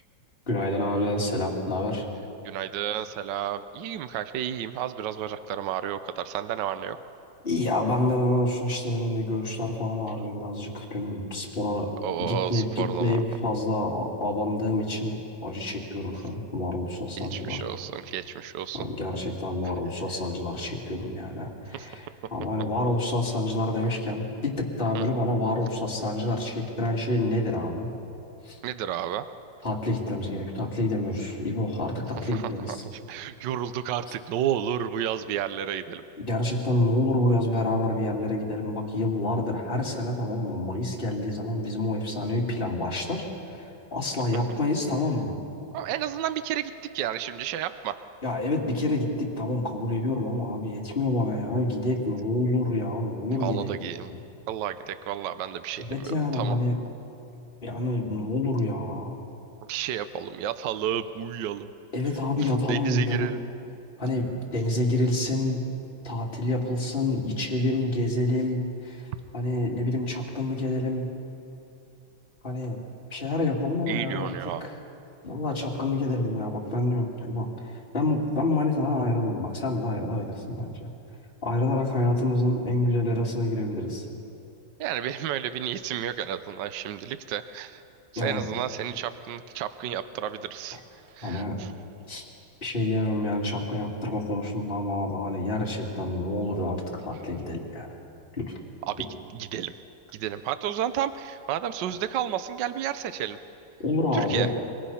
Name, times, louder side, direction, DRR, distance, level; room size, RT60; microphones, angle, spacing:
voice 1, 0.5-2.1 7.4-11.9 12.3-17.6 18.7-27.9 28.4-28.6 29.6-32.8 36.3-45.4 48.2-53.7 55.8-56.8 57.6-59.2 61.9-63.4 64.0-65.6 66.0-69.1 69.3-71.1 72.4-72.8 73.1-74.3 74.6-74.8 75.2-80.7 81.4-84.1 88.2-88.4 90.7-90.8 91.2-91.6 92.1-92.2 92.6-97.9 98.3-98.6 103.8-104.5, left 2 dB, 25° left, -2 dB, 2.9 m, -27 dB
voice 2, 2.4-7.0 12.0-13.2 17.2-18.8 21.7-21.9 24.9-25.0 28.6-29.3 32.3-36.0 45.7-48.0 53.3-54.1 54.5-56.5 59.7-61.7 62.4-63.4 73.9-74.7 84.8-87.8 88.1-90.8 91.2-91.7 98.9-99.1 99.3-99.7 100.1-103.4 104.1-104.5, right 10 dB, 70° right, 12 dB, 1.4 m, -31 dB
26.5 x 24.5 x 5.7 m, 2.8 s
omnidirectional pair, 2.1 m